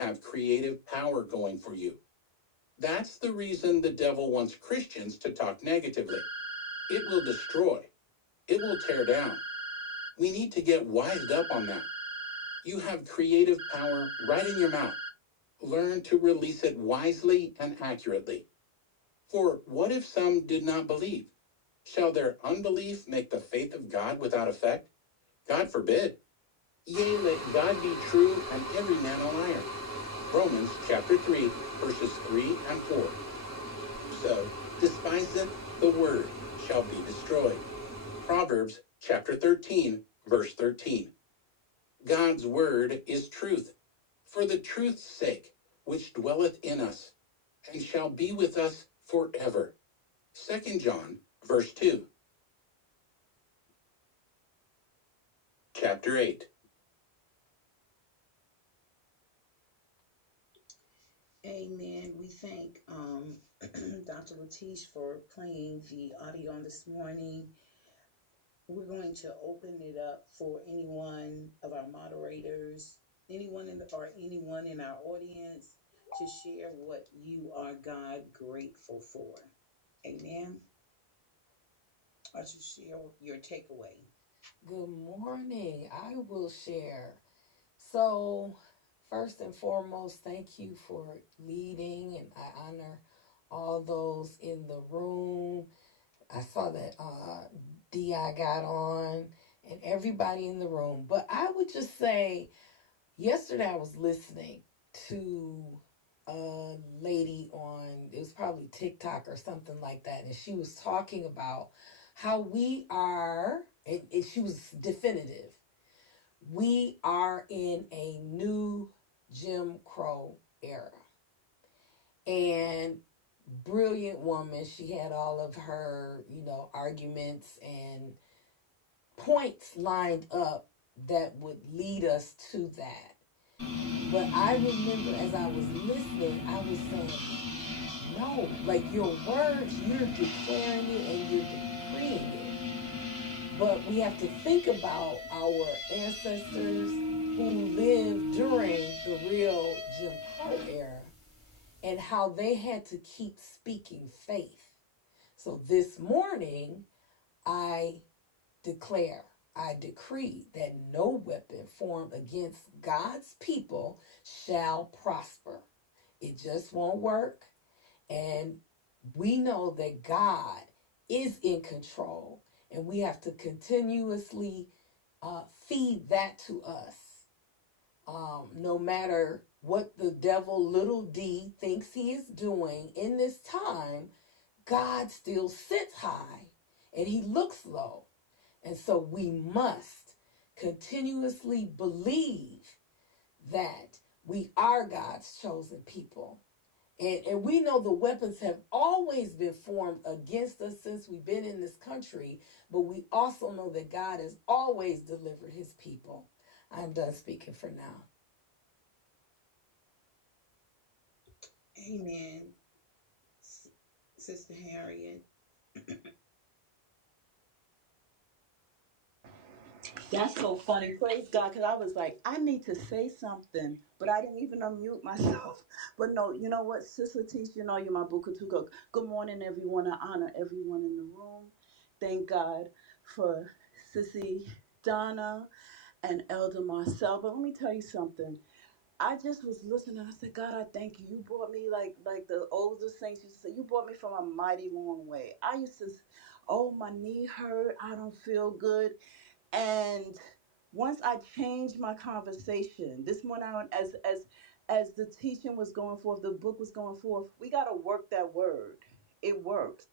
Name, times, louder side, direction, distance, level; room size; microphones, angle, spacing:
voice 1, 0.0-1.9 2.8-6.2 6.9-7.9 8.5-9.4 10.2-11.8 12.6-14.9 15.6-18.4 19.3-21.2 21.9-24.8 25.5-26.1 26.9-29.7 30.3-31.5 31.8-33.1 34.0-34.5 34.8-35.5 35.8-36.3 36.6-37.6 38.2-40.0 40.3-41.1 42.0-43.7 44.3-45.4 45.9-47.1 47.6-49.7 50.3-51.2 51.4-52.1 55.7-56.4 84.6-87.1 87.9-88.6 89.1-93.0 93.5-95.6 96.3-99.3 99.6-102.7 103.2-104.6 104.9-105.8 106.3-115.5 116.4-118.9 119.3-120.4 120.6-120.9 122.3-123.0 123.5-128.1 129.2-130.6 131.0-133.1 134.0-137.4 138.0-142.5 142.9-143.0 143.5-146.9 147.4-151.1 151.8-154.5 155.4-156.8 157.5-158.0 158.6-159.2 159.6-162.5 162.8-165.6 166.2-167.3 168.1-168.6 169.1-170.6 171.1-172.4 172.7-174.6 175.2-177.0 178.1-184.1 184.7-186.5 186.9-188.0 188.6-190.0 190.6-192.7 193.4-193.9 194.2-196.4 197.0-206.2 206.5-208.0, left 7 dB, 80° left, 0.9 m, -31 dB
sound 1, 6.1-7.6 8.6-10.1 11.1-12.6 13.6-15.1, right 2 dB, 55° right, 0.3 m, -38 dB
sound 2, 26.9-38.4, right 1 dB, 20° right, 0.7 m, -39 dB
voice 2, 61.4-68.1 68.7-73.0 73.3-79.5 80.0-80.7 82.2-84.1 84.4-84.5 85.8-85.9 211.7-212.5 213.4-213.7 214.2-215.3 215.7-216.1, left 3 dB, 55° left, 0.4 m, -42 dB
sound 3, 133.6-150.8, left 3 dB, 15° left, 0.7 m, -36 dB
voice 3, 219.2-231.5 232.0-232.7 233.1-234.6 234.8-238.7 239.0-250.3 250.7-258.8 259.2-259.7, right 7 dB, 80° right, 0.8 m, -34 dB
2.1 x 2.0 x 3.1 m
omnidirectional pair, 1.1 m